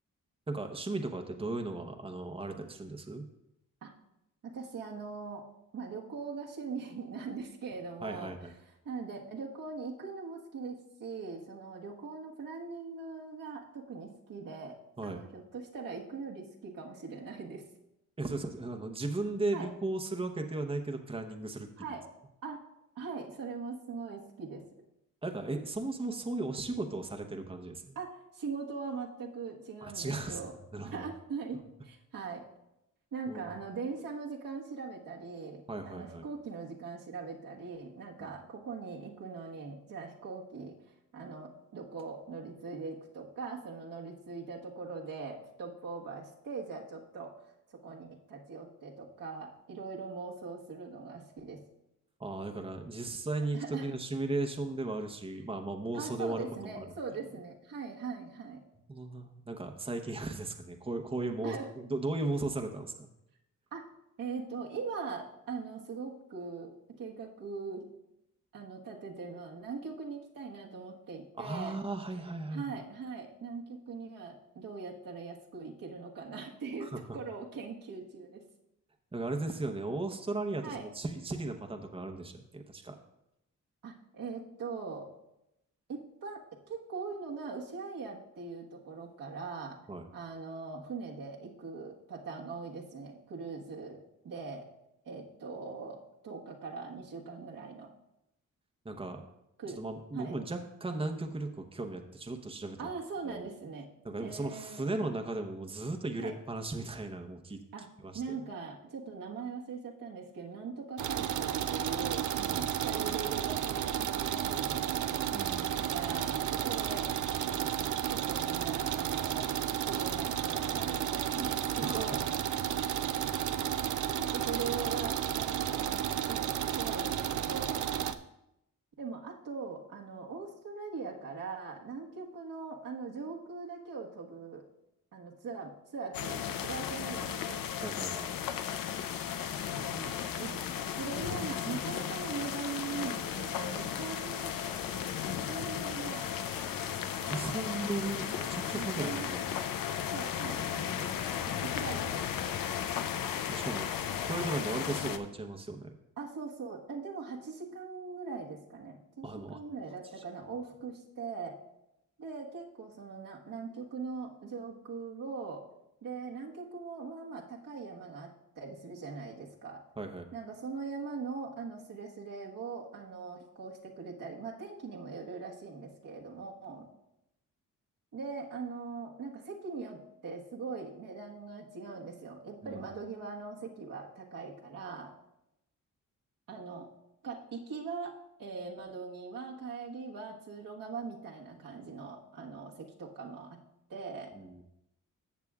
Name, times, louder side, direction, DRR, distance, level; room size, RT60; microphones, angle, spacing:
voice 1, 0.5-3.3 8.0-8.5 15.0-15.2 18.2-21.7 25.2-28.0 29.8-30.4 30.7-31.0 33.3-33.5 35.7-36.2 52.2-56.9 58.9-63.1 71.4-72.8 76.8-77.0 79.1-83.0 89.9-90.1 98.8-99.2 99.8-102.9 103.2-103.4 104.0-107.6 108.0-108.1 112.5-112.7 115.3-115.7 121.8-122.0 137.8-138.3 139.8-139.9 146.8-149.4 153.5-155.9 159.2-159.6 170.0-170.2 182.6-182.8 194.3-194.5, right 2 dB, 15° right, 4 dB, 0.9 m, -36 dB
voice 2, 4.4-5.4 5.7-8.3 8.8-14.8 15.0-17.6 19.5-19.7 21.8-22.0 22.4-22.7 22.9-24.6 27.9-30.5 30.9-32.4 33.1-40.8 41.1-47.5 47.7-51.6 53.5-53.9 55.9-58.6 61.4-61.7 63.7-63.9 64.2-67.9 68.5-71.8 72.5-78.4 80.6-80.9 83.8-85.1 85.9-89.8 90.1-94.6 95.0-97.9 99.6-99.8 100.1-100.4 102.8-103.9 104.2-104.8 106.2-106.3 107.7-107.9 108.1-115.2 115.8-119.5 119.8-122.3 124.2-127.8 129.0-134.6 135.1-137.6 139.8-144.5 145.3-146.4 147.7-147.9 148.7-149.3 150.1-151.2 151.5-152.5 156.2-161.6 162.2-165.6 166.0-169.8 170.3-176.9 178.1-185.1 186.5-186.9 187.2-193.6 193.9-194.3, right 5 dB, 80° right, -2 dB, 1.5 m, -41 dB
sound 1, 111.0-128.1, right 10 dB, 60° right, 0.6 m, -32 dB
sound 2, 136.1-155.2, left 9 dB, 85° left, 0.6 m, -35 dB
14.0 x 7.5 x 2.4 m, 0.86 s
cardioid pair, 80°, 33 cm